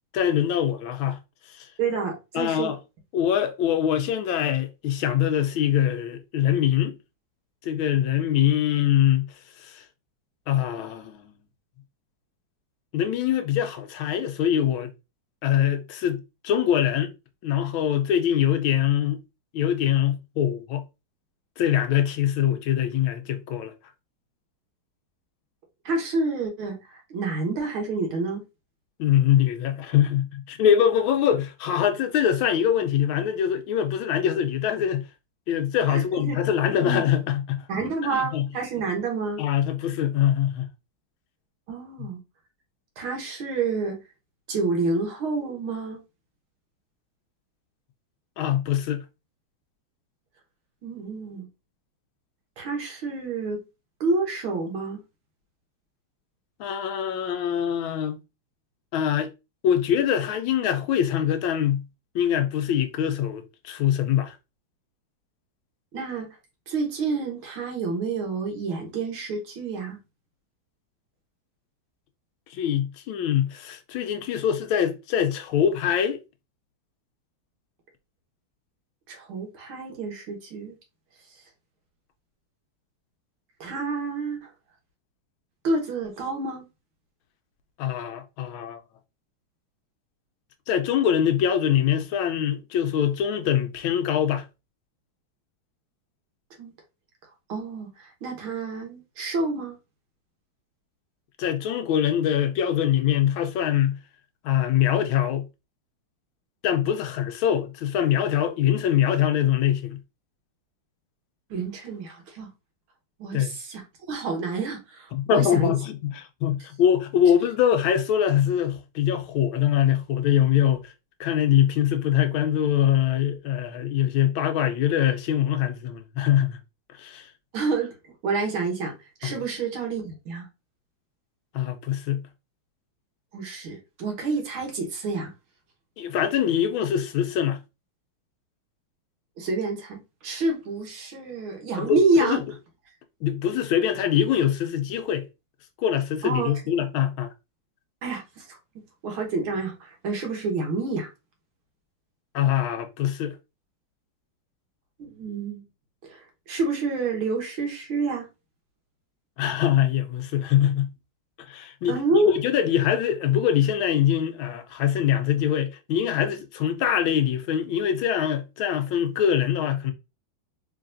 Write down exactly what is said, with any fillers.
再轮到我了哈。对的，继续。呃，我我我现在想到的是一个人名，这个人名啊、人名因为比较好猜，所以我呃是中国人，然后最近有点有点火，这两个提示我觉得应该就够了吧。他是男的还是女的呢？嗯，女的，你不不不不，好，这这个算一个问题，反正就是因为不是男就是女，但是也最好是问他是男的吗？男的吗？他是男的吗？啊，他不是，嗯嗯哦，他是九零后吗？嗯，啊，不是，嗯嗯，他是歌手吗？啊啊，我觉得他应该会唱歌，但应该不是以歌手出身吧？那最近他有没有演电视剧呀？最近最近据说是在在筹拍，筹拍电视剧？他个子高吗？啊啊，在中国人的标准里面算，就说中等偏高吧。中等高。哦，那他瘦吗？在中国人的标准里面，他算啊、苗条，但不是很瘦，是算苗条、匀称苗条那种类型。匀称苗条。我对，想这个好难呀，我想一想。我我不知道还说了是比较火的嘛？你火的有没有？看来你平时不太关注呃有些八卦娱乐新闻还是什么的？我来想一想，是不是赵丽颖呀？啊，不是，不是，我可以猜几次呀？反正你一共是十次嘛。随便猜，是不是啊，杨不不是，幂呀？你不是随便猜，你一共有十次机会，过了十次你就哦，输了啊啊哎呀，我好紧张呀。呃，是不是杨幂呀？啊！不是，嗯，是不是刘诗诗呀？啊，也不是。你你，我嗯，觉得你还是，呃不过你现在已经呃还剩两次机会，你应该还是从大类里分，因为这样这样分个人的话，可能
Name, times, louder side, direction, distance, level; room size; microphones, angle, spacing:
voice 1, 0.1-1.2 1.5-1.7 2.3-2.8 3.1-7.0 7.6-9.3 9.6-9.8 10.5-11.3 12.9-14.9 15.4-17.1 17.4-19.2 19.5-20.8 21.6-23.7 29.0-35.1 35.5-37.6 38.1-38.5 39.4-40.7 42.0-42.1 48.4-49.0 56.6-58.2 58.9-59.3 59.6-61.8 62.1-64.3 72.5-76.2 87.8-88.8 90.7-94.4 101.4-104.0 104.4-105.5 106.6-110.0 113.3-113.5 115.1-120.9 121.2-126.6 127.0-127.3 129.2-129.3 131.5-132.2 136.0-137.6 141.8-142.4 143.2-145.3 145.8-147.3 152.3-153.4 159.4-160.9 161.5-169.9, left 10 dB, 75° left, 1.4 m, -23 dB
voice 2, 1.8-2.7 25.9-28.4 35.9-36.4 36.8-37.0 37.7-39.4 41.7-42.2 43.0-44.0 44.5-46.0 50.8-51.5 52.6-53.6 54.0-55.0 65.9-66.4 66.7-70.0 79.1-80.8 83.6-84.4 85.6-86.7 96.6-96.7 97.5-99.8 111.5-112.5 113.2-115.7 127.5-128.9 129.2-130.5 133.3-135.3 139.4-142.4 146.2-146.5 148.0-148.6 149.0-151.1 155.0-155.6 156.1-156.2 156.5-158.3 161.9-162.3, right 3 dB, 75° right, 2.0 m, -28 dB
3.9 x 3.4 x 2.6 m
omnidirectional pair, 2.3 m